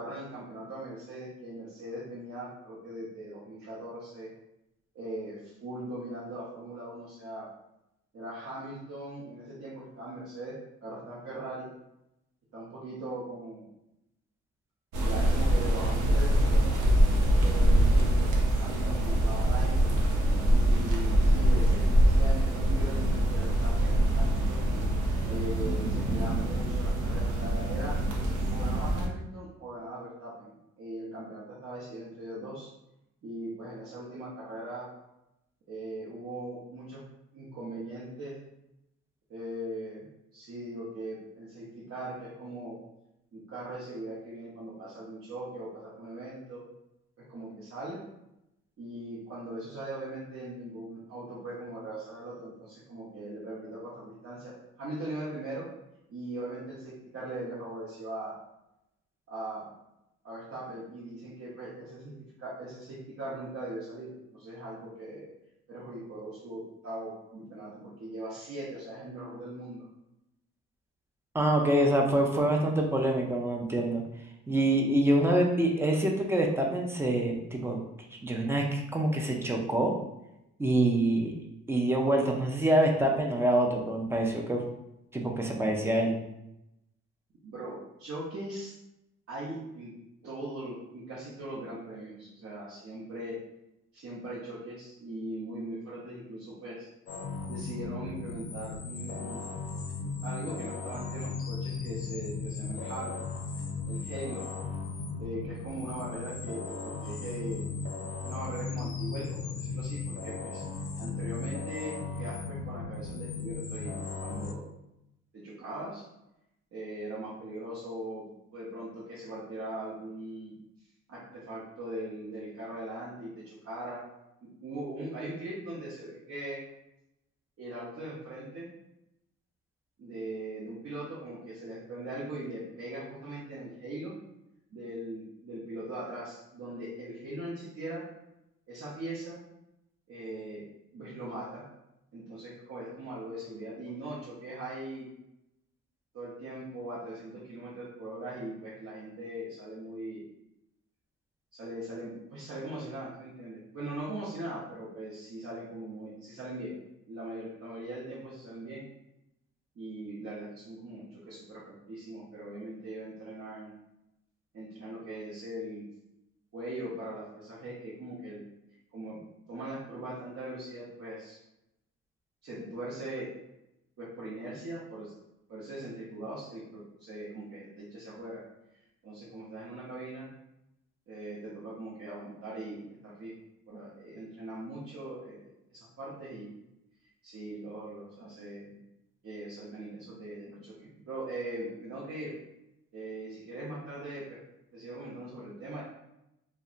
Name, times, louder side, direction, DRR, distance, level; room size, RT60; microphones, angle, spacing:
voice 1, 0.0-4.3 4.9-7.5 8.1-11.7 12.5-13.7 15.0-16.7 17.4-19.8 20.5-24.7 25.2-28.0 28.5-32.7 33.2-34.9 35.7-37.0 37.3-38.4 39.3-40.1 40.3-42.8 43.3-46.6 47.2-48.0 48.8-55.7 56.1-58.4 59.3-59.7 60.2-65.2 65.7-69.9 87.4-88.8 89.3-89.9 90.2-93.4 93.9-96.9 97.5-99.4 100.2-103.2 103.9-104.5 105.2-107.7 108.2-110.7 111.0-114.7 115.3-116.1 116.7-120.6 121.1-124.0 124.4-126.6 127.6-128.7 130.0-134.1 134.7-138.1 138.7-139.4 140.1-140.6 140.9-141.6 142.1-145.1 146.1-150.2 151.5-156.7 157.1-158.8 159.8-163.7 164.5-165.8 166.5-168.5 168.9-169.2 169.5-171.4 172.4-173.3 174.0-175.1 175.5-178.4 179.0-180.3 181.1-183.3 183.7-185.4 185.7-186.5 187.2-188.7 189.2-192.3 192.9-194.4 194.7-195.8, right 1 dB, 50° right, -8 dB, 0.8 m, -40 dB
sound 1, 14.9-29.1, right 1 dB, 85° right, 0.6 m, -24 dB
voice 2, 71.3-74.0 74.5-77.8 78.2-79.9 80.6-81.3 81.7-84.6 85.1-86.2, right 1 dB, 10° right, 1 dB, 0.4 m, -26 dB
sound 2, 97.1-114.5, left 4 dB, 50° left, 0.4 m, -37 dB
2.7 x 2.2 x 2.4 m, 0.87 s
cardioid pair, 90°, 30 cm